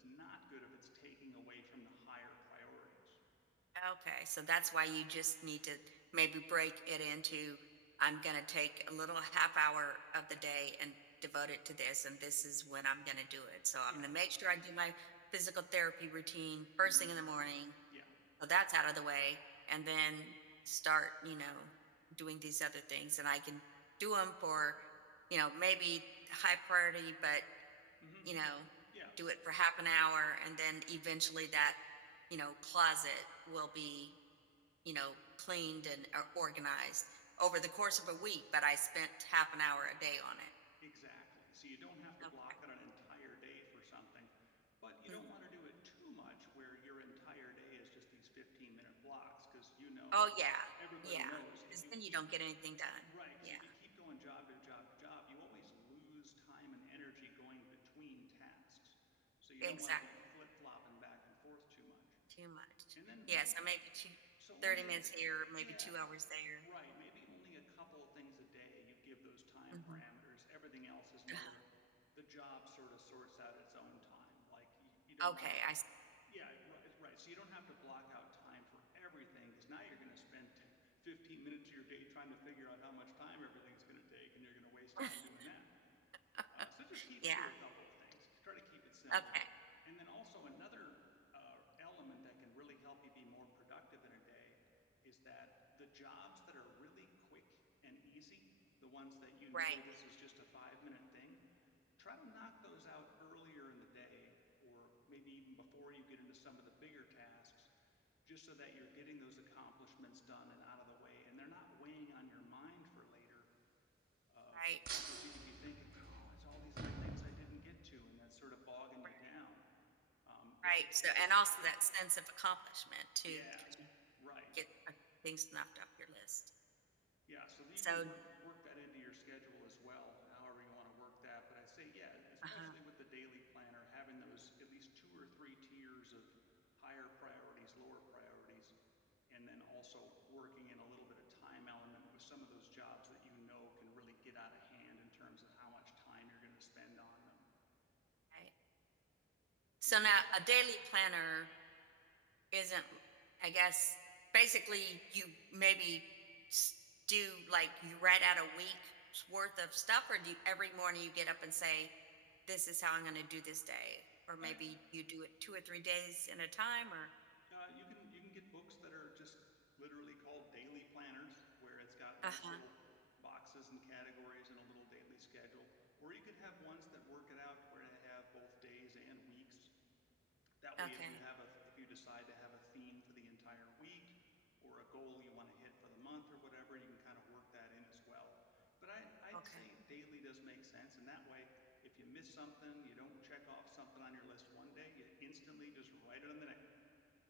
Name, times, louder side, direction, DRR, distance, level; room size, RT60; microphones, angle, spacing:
voice 1, 0.0-3.2 10.3-10.4 13.9-14.1 16.8-17.1 17.9-18.1 28.0-28.3 28.9-29.2 40.8-50.2 50.8-52.2 53.1-58.9 59.4-62.2 62.9-63.5 64.4-65.0 65.6-66.0 66.6-71.6 72.1-75.6 76.3-85.7 86.5-89.3 89.8-91.0 91.3-94.6 95.0-98.5 98.8-101.7 102.0-107.9 108.2-113.5 114.3-114.6 115.1-119.7 120.3-120.7 121.0-121.2 121.6-121.7 123.3-123.7 124.2-124.6 127.3-136.3 136.8-138.7 139.3-147.4 149.9-150.2 164.0-164.6 167.5-169.3 169.8-179.7 180.6-184.0 184.6-191.5 191.9-196.5, left 2 dB, 90° left, 2 dB, 2.1 m, -59 dB
voice 2, 3.7-7.6 8.0-10.9 11.2-17.7 18.4-19.4 19.7-20.4 20.7-21.7 22.2-23.6 24.0-24.9 25.3-27.5 28.3-28.6 29.2-31.8 32.3-34.1 34.9-37.0 37.4-40.5 45.1-45.2 50.1-50.7 51.1-51.4 51.9-53.1 53.5-53.6 59.6-60.0 62.4-62.7 63.3-64.2 64.6-66.6 69.7-70.0 71.3-71.5 75.2-75.8 85.0-85.2 86.3-86.5 87.0-87.5 89.1-89.5 99.5-99.8 114.5-115.0 120.6-123.4 125.2-126.4 127.8-128.1 132.4-132.7 148.3-148.5 149.8-151.5 152.5-153.0 153.4-153.9 154.3-156.0 156.5-156.7 157.1-161.9 162.5-164.0 164.3-167.1 172.2-172.6 180.8-181.1, right 7 dB, 85° right, 15 dB, 0.6 m, -39 dB
sound 1, 114.9-118.1, right 3 dB, 55° right, 1.4 m, -50 dB
21.0 x 19.5 x 7.9 m, 2.4 s
head